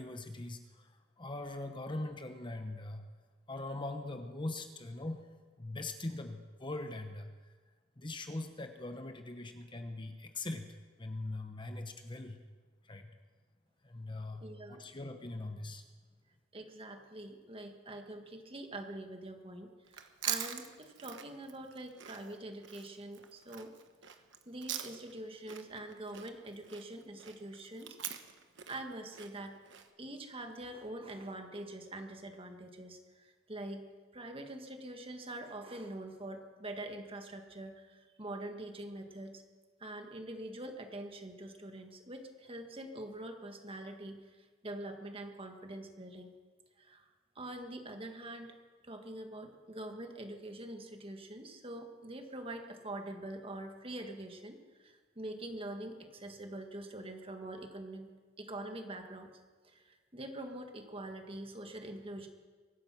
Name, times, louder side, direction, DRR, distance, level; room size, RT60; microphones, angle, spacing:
voice 1, 0.0-3.1 3.5-5.3 5.6-7.3 8.0-12.4 12.8-13.1 13.8-15.8, left 2 dB, 25° left, 6 dB, 1.0 m, -41 dB
voice 2, 14.4-14.8 16.5-23.7 24.4-28.0 28.7-29.5 30.0-39.4 39.8-46.3 46.8-47.1 47.3-48.5 48.8-58.1 58.4-59.3 59.6-62.3, right 1 dB, 30° right, 5 dB, 1.7 m, -45 dB
Chewing mastication, 19.9-25.2 25.5-29.9, right 10 dB, 70° right, 1.1 m, -43 dB
23.5 x 10.0 x 6.2 m, 1.4 s
head